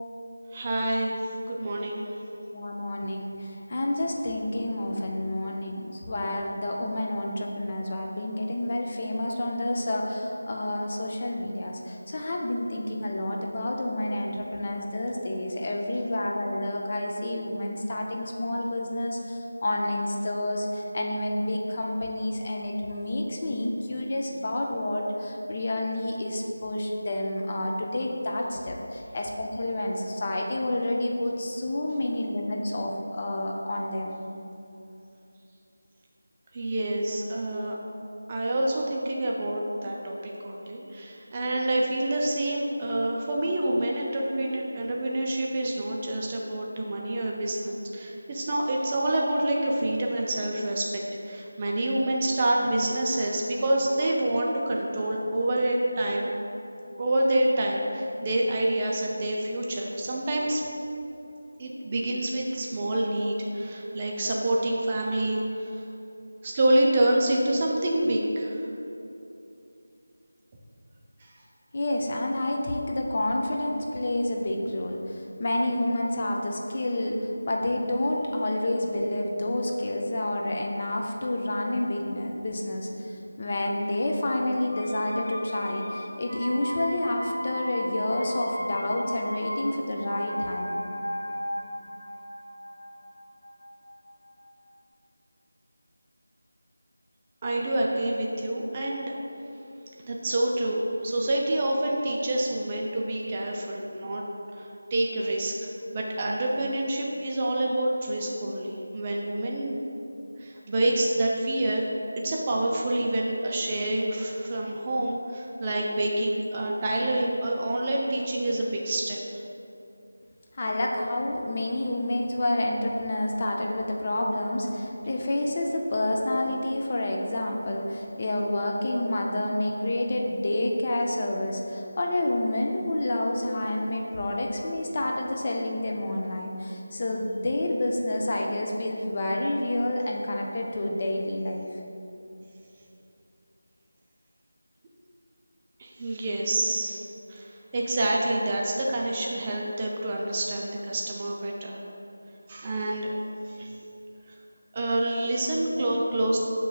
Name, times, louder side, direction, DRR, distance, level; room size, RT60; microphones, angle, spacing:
voice 1, 0.5-1.2 1.5-2.1 36.5-37.8 38.3-56.3 57.0-60.6 61.6-65.7 66.4-68.6 97.4-99.2 100.1-104.2 104.5-109.9 110.4-111.9 112.2-119.2 145.8-147.0 147.3-151.8 152.5-153.1 153.6-153.7 154.7-156.4, right 1 dB, 25° right, -2 dB, 0.4 m, -27 dB
voice 2, 2.5-34.2 71.7-90.7 120.6-141.7, left 1 dB, 35° left, 0 dB, 0.4 m, -29 dB
sound 1, 84.7-94.4 94.7-94.8, equal, 75° left, 0.6 m, -36 dB
7.2 x 3.0 x 2.3 m, 2.8 s
figure-of-eight pair, 165°, 0 cm